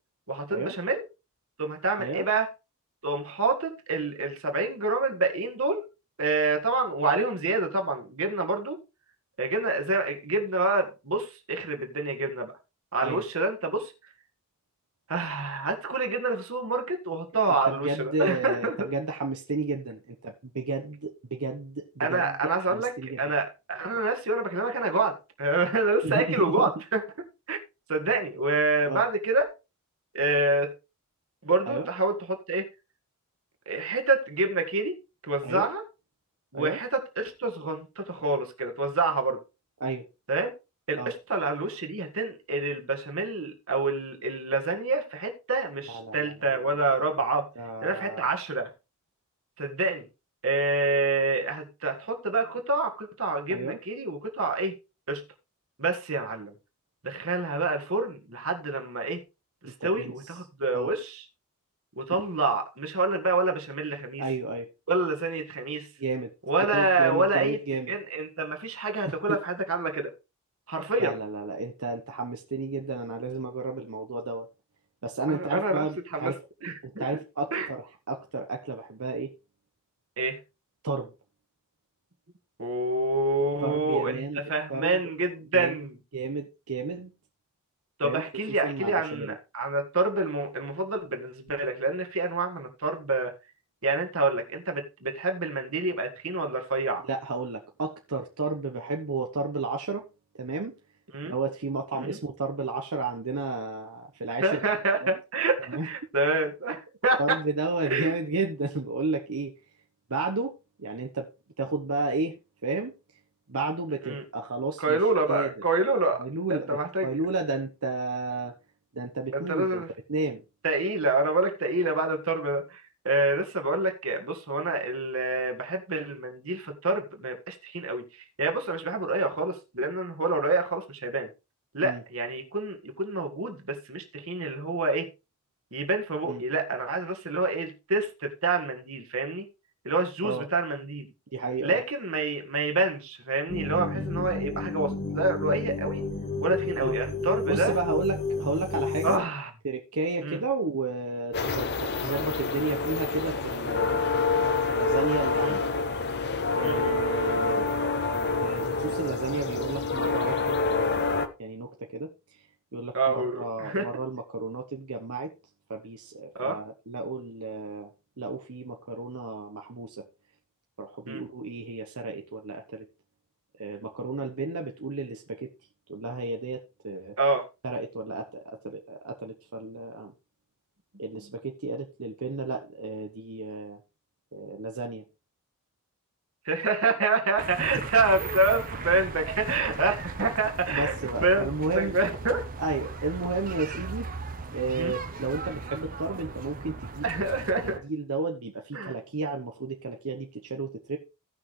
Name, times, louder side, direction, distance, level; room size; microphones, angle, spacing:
voice 1, 0.3-1.0 1.6-2.5 3.0-5.8 6.2-8.8 9.4-12.5 12.9-13.9 15.1-18.9 22.0-27.0 27.5-27.6 27.9-29.5 30.1-30.7 31.4-32.7 33.6-35.0 35.2-35.8 36.5-39.4 40.3-40.5 40.9-47.5 47.8-48.7 49.6-50.1 50.4-54.7 55.1-55.2 55.8-56.5 57.0-59.2 59.6-61.2 62.0-64.2 64.9-65.9 66.5-67.6 67.9-70.1 70.7-71.2 75.3-75.8 76.1-76.3 76.6-77.1 77.5-77.7 80.2-80.4 82.6-86.0 88.0-93.3 93.8-97.0 101.1-101.3 101.9-102.2 104.4-107.4 107.8-108.1 114.0-114.2 114.8-116.2 116.5-117.1 119.3-119.9 120.6-131.3 131.7-135.1 135.7-139.4 139.8-141.1 141.6-146.0 146.4-147.7 149.0-149.5 150.2-150.4 155.4-155.6 156.6-157.0 162.9-163.9 166.3-166.6 171.1-171.2 177.2-177.4 186.4-190.9 191.2-191.5 191.7-192.4 194.7-194.9 197.0-197.8 198.7-198.9, right 3 dB, 65° right, 1.8 m, -27 dB
voice 2, 17.7-23.2 26.0-26.3 28.8-29.0 31.7-31.9 35.4-35.7 36.5-36.8 39.8-40.1 41.0-41.1 45.9-46.8 47.6-48.3 53.5-53.8 59.8-60.1 60.7-60.9 64.2-64.7 66.0-66.3 66.6-67.9 69.0-69.4 70.9-74.5 75.0-76.4 76.8-79.3 80.8-81.1 83.6-84.4 84.7-85.0 85.5-85.8 86.1-87.1 88.0-88.2 88.6-89.3 97.0-100.1 100.4-100.8 101.2-104.6 105.0-105.1 105.7-105.9 107.2-109.5 110.1-110.5 110.8-111.3 111.6-112.4 112.6-112.9 113.5-115.0 115.3-115.5 116.1-118.5 118.9-119.8 120.1-120.4 131.8-132.0 136.2-136.4 140.2-140.5 141.3-141.8 143.9-144.1 146.8-146.9 147.5-149.2 149.6-154.1 154.7-155.7 156.5-157.7 158.4-162.4 162.7-165.3 165.7-167.9 168.2-170.0 170.8-172.9 173.6-175.5 175.9-177.2 177.6-180.1 181.0-183.8 184.3-185.0 190.7-192.0 192.6-194.1 194.5-197.1 197.6-201.0, right 3 dB, 90° right, 1.0 m, -32 dB
sound 1, 143.5-149.2, left 4 dB, 30° left, 1.5 m, -31 dB
sound 2, 151.3-161.3, left 4 dB, 50° left, 0.9 m, -27 dB
kindergarden evening, 187.4-197.8, right 4 dB, 40° right, 0.9 m, -37 dB
16.5 x 5.9 x 3.2 m
head